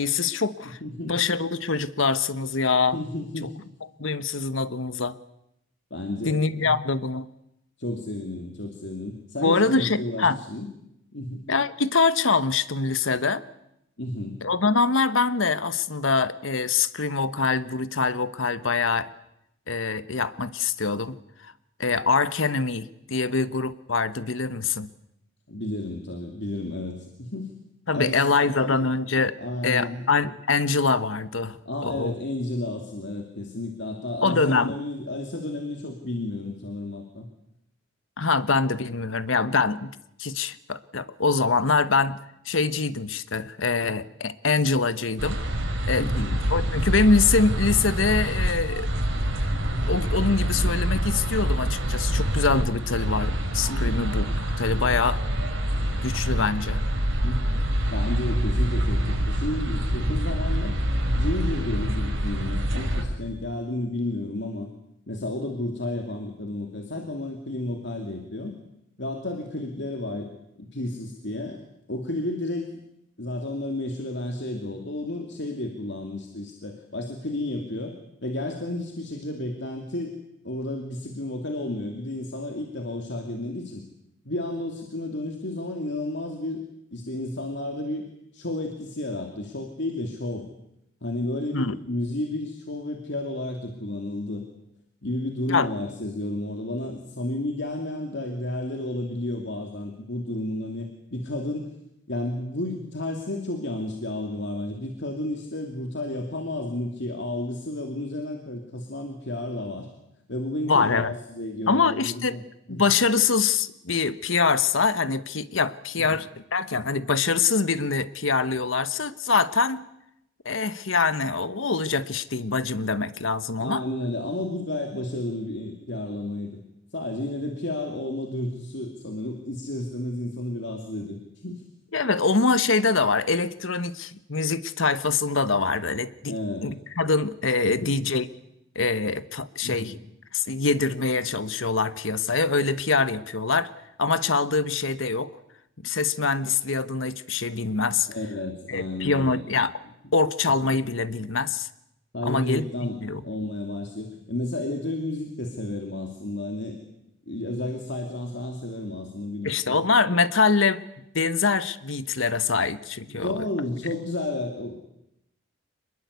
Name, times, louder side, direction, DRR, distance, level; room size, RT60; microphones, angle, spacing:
voice 1, 0.0-0.8 1.1-3.0 4.0-5.2 6.2-7.3 9.4-10.4 11.5-13.4 14.4-19.1 19.7-21.2 21.4-21.5 21.8-24.9 27.9-29.4 29.6-31.6 31.8-32.1 34.2-34.7 38.2-39.9 40.2-42.2 42.5-45.4 45.9-46.1 46.5-48.9 49.9-55.2 56.0-56.8 91.5-91.8 95.5-95.7 110.6-111.1 111.7-112.4 112.7-119.9 120.4-123.8 131.9-136.3 136.6-138.3 138.7-139.9 140.3-143.7 144.0-145.3 145.8-148.1 148.7-149.7 150.1-151.7 152.2-152.7 153.0-153.2 159.4-160.8 161.1-163.3, left 4 dB, 90° left, 15 dB, 1.1 m, -24 dB
voice 2, 0.6-1.2 2.9-3.7 5.9-6.8 7.8-10.7 11.1-11.5 14.0-14.4 25.5-27.6 27.9-28.9 29.4-30.0 31.6-37.3 46.0-46.3 53.7-54.0 57.2-57.4 57.9-60.8 61.1-64.7 65.1-68.6 69.0-70.3 70.6-71.6 71.9-72.8 73.2-80.1 80.4-83.8 84.2-86.6 86.9-90.5 91.0-94.5 95.0-101.7 102.1-109.9 110.3-112.4 112.7-112.8 116.1-116.2 123.6-126.6 126.9-131.6 136.3-136.8 137.8-137.9 139.6-139.9 148.1-149.4 152.1-156.8 157.3-159.9 163.1-164.9, left 1 dB, 65° left, 3 dB, 2.7 m, -32 dB
sound 1, 45.2-63.0, equal, 90° right, 6.0 m, -26 dB
25.5 x 21.0 x 8.2 m, 0.81 s
head